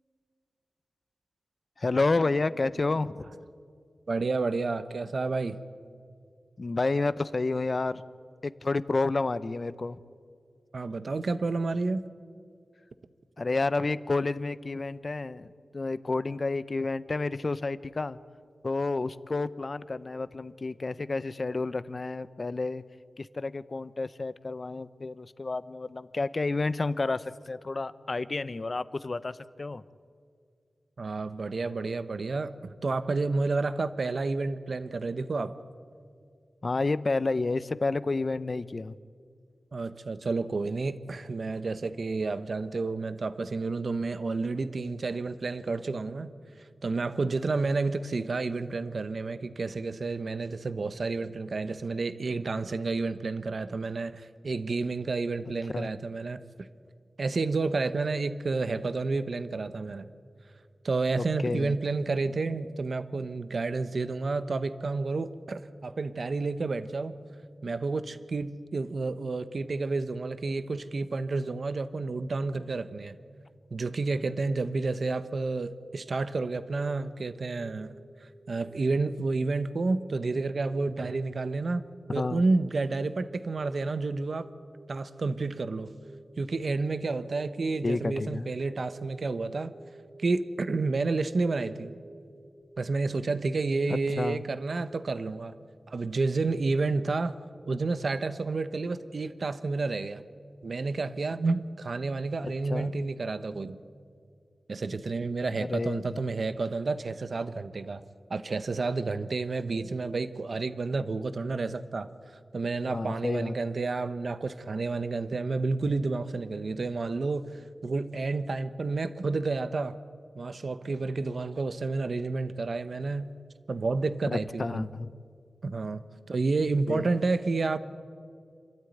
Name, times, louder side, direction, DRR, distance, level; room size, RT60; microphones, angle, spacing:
voice 1, 1.8-3.3 6.6-8.0 8.4-10.0 13.4-18.2 18.6-22.8 23.2-29.8 36.6-38.9 55.7-55.9 61.1-61.8 82.1-82.4 87.8-88.5 94.1-94.4 102.4-102.9 105.6-106.3 112.9-113.5 124.3-125.1 126.9-127.1, left 3 dB, 45° left, 15 dB, 0.7 m, -30 dB
voice 2, 4.1-5.6 10.7-12.0 31.0-35.5 39.7-46.3 46.8-56.7 57.2-60.1 60.8-67.1 67.6-73.2 73.7-81.8 82.1-84.5 84.9-85.9 86.4-89.7 90.2-91.9 92.8-95.5 95.9-97.4 97.7-100.2 100.6-103.8 104.7-108.0 108.3-112.1 112.5-120.0 120.4-123.3 123.7-124.8 125.6-127.8, right 3 dB, 65° right, 12 dB, 0.9 m, -30 dB
sound 1, 75.7-92.6, right 2 dB, 45° right, 3.2 m, -53 dB
27.5 x 13.0 x 9.3 m, 2.2 s
wide cardioid pair, 75°, 0 cm